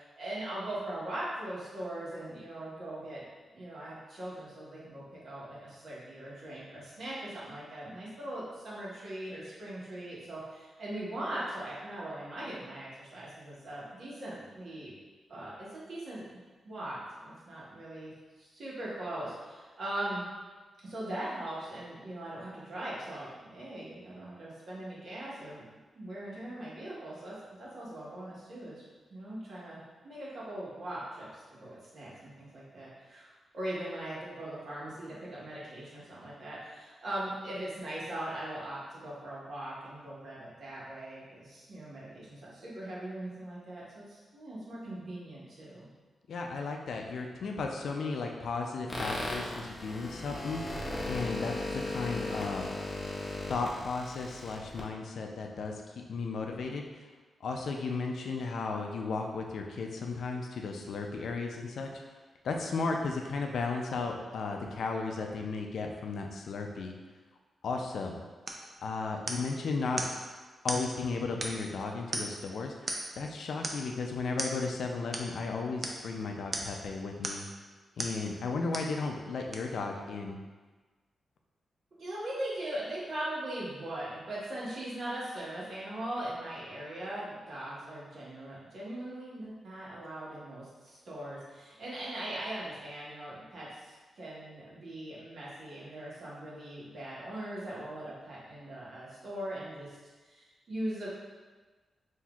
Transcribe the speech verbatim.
And I'll go for a walk to those stores and, you know, and go get you know, I have children, so they can go pick out, like, a Slurpee or a drink or a snack or something like that, a nice little summer treat or spring treat, so and we walk, so I not only am I getting my exercise 'cause it's a decently uh, it's a decent walk, it's not really super close, um, so that helps and, you know, I don't have to drive, so, hey, I don't have to spend any gas or wear and tear on my vehicle, so that's that's also a bonus too is, you know, trying to make a couple walk trips to go get snacks and things like that. Or even when I have to go to the pharmacy to pick up medication or something like that. Um, if it's nice out, I will opt to go for a walk and go grab it that way 'cause, you know, medication's not super heavy or anything like that, so it's yeah, it's more convenient too. Yeah, I like that. You're thinking about so many like positive factors into doing something, and that's the kind of thought process slash mindset that does keep me motivated. Also, you mentioned how you walk with your kids sometimes to those Slurpee areas and such. That's smart because it kind of balance out uh, the calories that they may get from that Slurpee. Also, uh, you mentioned not always being able to bring your dog into the stores. That's shocking because whenever I go to Seven Eleven, I always bring my dog Pepe with me. And I wonder why they don't let your dog in. You know, maybe they do, they probably would, but since she's not a service animal in my area, dogs are genuine genuinely n not allowed in most stores. And and I I understand, you know, pets can be messy, and there are some really bad owners that will let a pet in the, uh, store and just use the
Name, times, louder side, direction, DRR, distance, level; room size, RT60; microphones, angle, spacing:
voice 1, 0.0-3.2 3.5-14.9 15.3-18.1 18.4-20.2 20.8-25.6 25.9-27.3 27.6-28.8 29.1-45.9 82.0-99.9 100.2-101.1, right 1 dB, 65° right, -7 dB, 1.3 m, -40 dB
voice 2, 46.3-50.6 51.1-52.7 53.5-56.8 57.4-61.9 62.4-67.0 67.6-68.2 68.8-70.0 70.6-77.4 78.0-80.4, left 4 dB, 75° left, 2 dB, 0.4 m, -35 dB
sound 1, 48.9-54.8, left 2 dB, 30° left, 0.7 m, -37 dB
sound 2, 68.5-68.7 69.3-69.6 70.0-70.2 70.7-70.9 71.4-71.7 72.1-72.5 72.9-73.2 73.6-73.9 74.4-74.6 75.1-75.3 75.8-76.0 76.5-76.8 77.2-77.5 78.0-78.2 78.7-79.0 79.5-79.6, right 2 dB, 30° right, 0.4 m, -36 dB
5.7 x 2.7 x 2.4 m, 1.3 s
wide cardioid pair, 110°, 0 cm